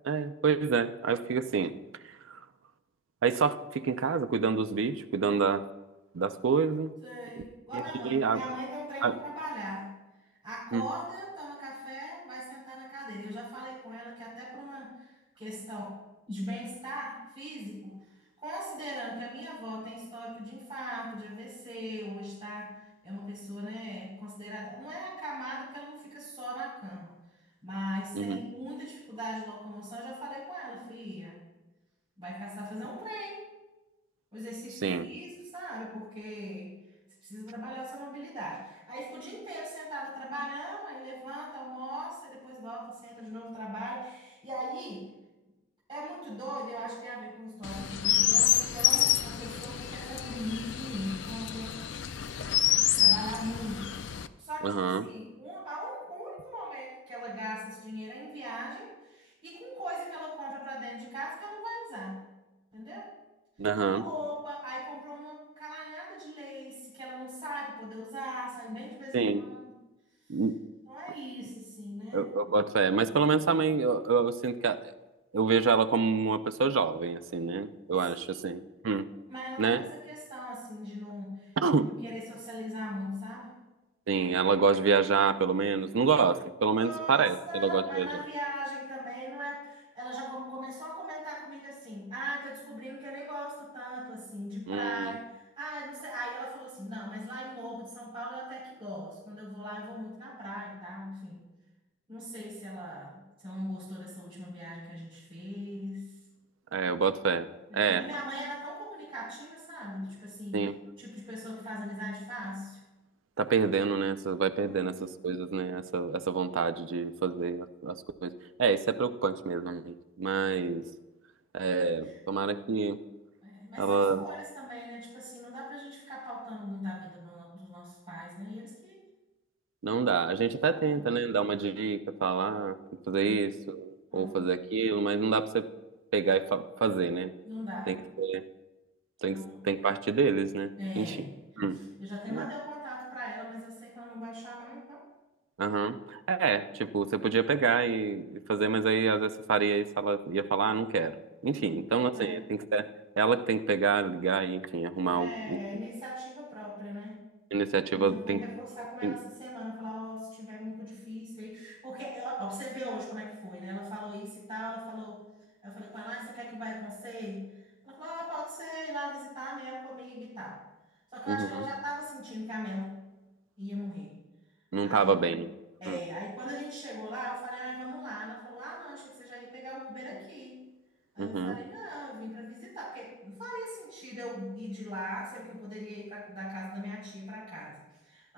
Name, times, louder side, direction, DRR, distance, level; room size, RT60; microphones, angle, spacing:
voice 1, 0.0-1.7 2.3-2.4 3.2-5.6 6.1-6.9 7.7-8.4 9.0-9.2 10.7-10.8 28.1-28.4 34.8-35.1 54.6-55.1 63.6-64.0 69.1-69.4 70.3-70.6 72.1-74.9 75.3-79.1 79.6-79.8 81.6-81.9 84.1-88.1 94.7-95.2 106.7-107.5 107.7-108.0 110.5-110.8 113.4-118.3 118.6-120.8 121.5-123.0 123.8-124.2 129.8-132.8 133.1-135.7 136.1-137.3 137.9-138.4 139.2-141.2 141.6-141.8 142.3-142.5 145.6-151.1 151.4-152.9 153.2-155.6 157.5-158.4 159.0-159.1 171.3-171.7 174.7-175.5 175.9-176.0 181.2-181.6, right 5 dB, 90° right, 11 dB, 0.5 m, -28 dB
voice 2, 7.0-9.9 10.4-16.0 16.3-27.2 27.6-31.4 32.2-33.4 34.3-36.8 37.2-45.1 45.9-51.8 52.9-54.0 54.4-62.2 62.7-63.1 63.9-69.6 70.9-72.3 78.1-78.5 79.3-83.5 86.7-101.4 102.1-106.1 107.7-110.7 111.0-112.8 114.7-115.0 120.4-120.6 122.0-122.2 123.4-129.0 130.7-131.0 133.1-133.3 134.1-134.4 137.4-138.0 139.3-139.4 140.8-141.3 141.7-145.0 151.5-152.5 155.1-157.2 157.9-165.2 165.6-170.6 171.1-173.0 173.6-174.2 174.8-175.4 175.8-180.6 181.1-188.3, equal, 25° right, -8 dB, 4.1 m, -40 dB
Chirp tweet, 47.6-54.3, left 12 dB, 65° left, 0.4 m, -28 dB
15.5 x 12.5 x 2.3 m, 1.1 s
head